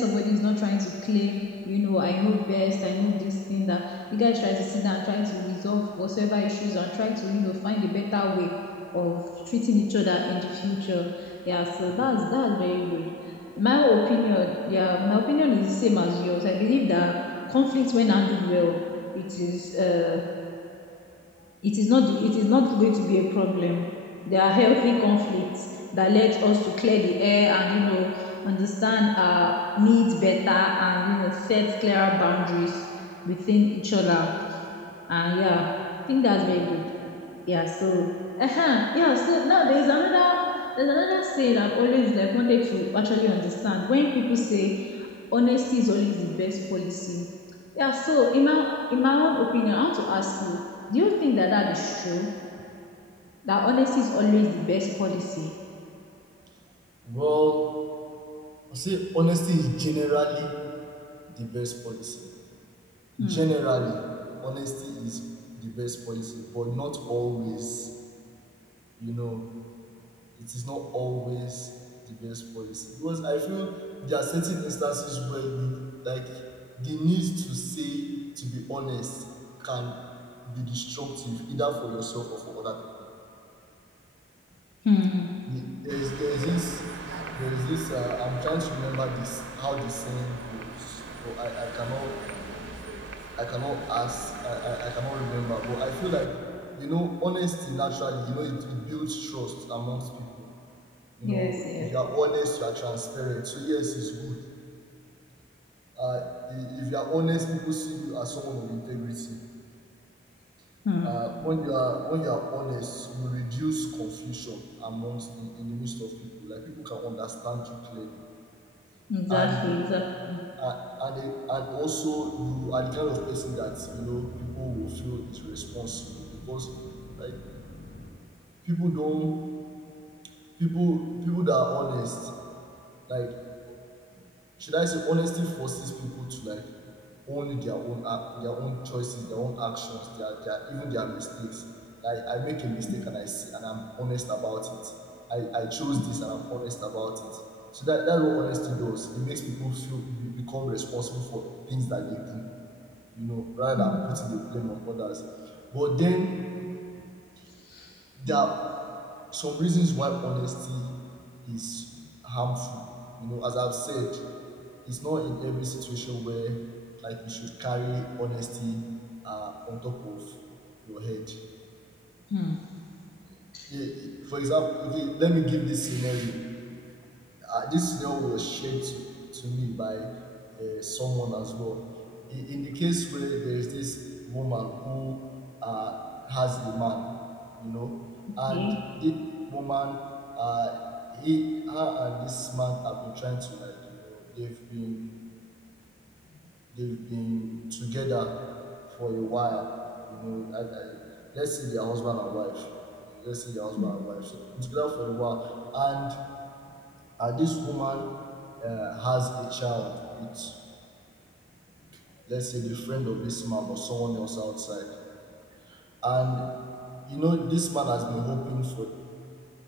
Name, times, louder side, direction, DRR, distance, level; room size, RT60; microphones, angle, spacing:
voice 1, 0.0-8.6 8.9-17.2 17.5-18.8 19.1-20.2 21.6-23.9 24.3-25.7 25.9-32.8 33.3-34.6 35.1-35.7 36.1-36.8 37.5-38.1 38.4-47.2 47.7-50.6 50.9-52.3 53.4-55.5 63.2-63.5 84.8-85.3 101.2-101.9 110.9-111.1 119.1-120.4 153.8-154.0 157.7-157.9 172.3-172.6 173.5-173.7 188.5-188.7 203.8-203.9, left 4 dB, 55° left, 2 dB, 0.4 m, -23 dB
voice 2, 57.1-57.7 58.7-60.5 61.4-62.3 63.2-64.0 64.4-65.2 65.6-67.9 69.0-69.4 70.4-71.7 72.1-73.7 74.0-76.3 76.8-78.1 78.4-79.2 79.6-80.0 80.5-82.8 85.5-86.8 87.4-92.1 93.4-96.4 96.8-100.3 101.2-104.4 106.0-109.4 111.0-118.1 119.3-119.7 120.6-126.7 127.2-127.4 128.7-129.3 130.6-132.3 133.1-133.4 134.6-136.7 137.3-141.6 142.0-144.9 145.3-147.3 147.7-152.4 153.1-155.2 155.7-156.3 158.2-158.6 159.3-161.0 161.5-161.8 162.2-162.8 163.2-164.2 164.9-166.6 167.0-168.8 169.2-170.2 170.9-171.4 173.7-176.4 177.4-179.0 179.3-180.1 180.6-181.8 182.3-184.0 184.3-185.2 185.6-186.0 186.3-187.1 187.6-188.0 188.4-189.1 189.5-190.0 190.4-190.8 191.1-193.8 194.0-195.0 196.7-198.3 199.0-199.7 200.1-201.0 201.3-202.7 203.1-206.2 207.2-208.1 208.6-210.5 212.3-214.9 216.0-216.5 217.1-218.9, right 1 dB, 25° right, 3 dB, 0.5 m, -30 dB
sound 1, 85.9-96.3, right 3 dB, 85° right, 0.5 m, -39 dB
sound 2, 122.4-128.1, left 1 dB, 85° left, 0.7 m, -45 dB
11.0 x 5.0 x 4.4 m, 2.9 s
head